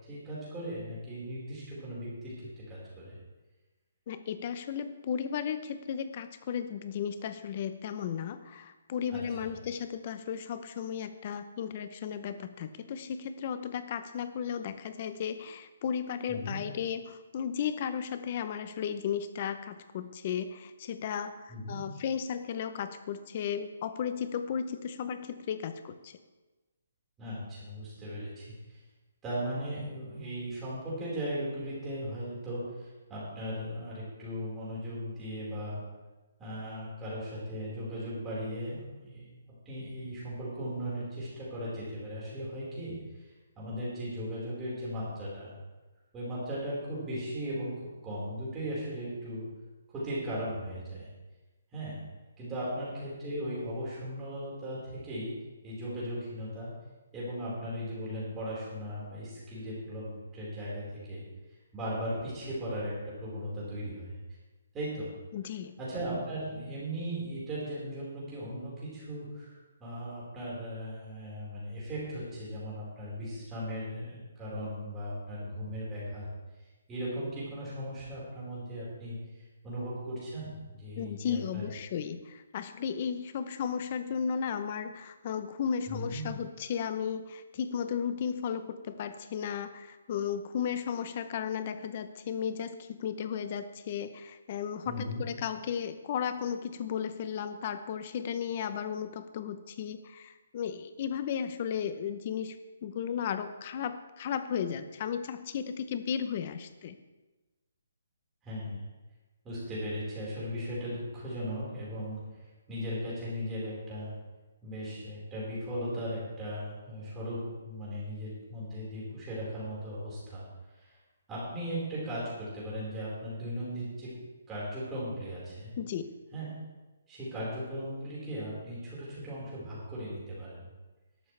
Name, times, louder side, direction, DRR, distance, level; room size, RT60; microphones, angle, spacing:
voice 1, 0.1-3.2 9.1-9.2 16.3-16.6 21.5-21.9 27.2-28.8 29.2-35.8 36.4-39.3 39.6-43.3 43.6-45.5 46.1-49.5 49.9-51.1 51.7-52.0 52.4-55.3 55.6-56.7 57.1-61.2 61.7-64.2 64.7-65.1 65.8-69.5 69.8-76.3 76.9-79.2 79.6-81.6 85.9-86.3 94.8-95.2 108.4-108.9 109.4-112.2 112.7-114.1 114.6-120.4 120.8-120.9 121.3-124.2 124.5-125.7 126.3-126.5 127.1-130.7, equal, 10° right, -8 dB, 4.7 m, -37 dB
voice 2, 4.1-26.1 65.3-65.8 81.0-107.0 125.8-126.1, left 7 dB, 30° left, 11 dB, 0.7 m, -35 dB
17.0 x 12.5 x 3.4 m, 1.2 s
hypercardioid pair, 175°, 0 cm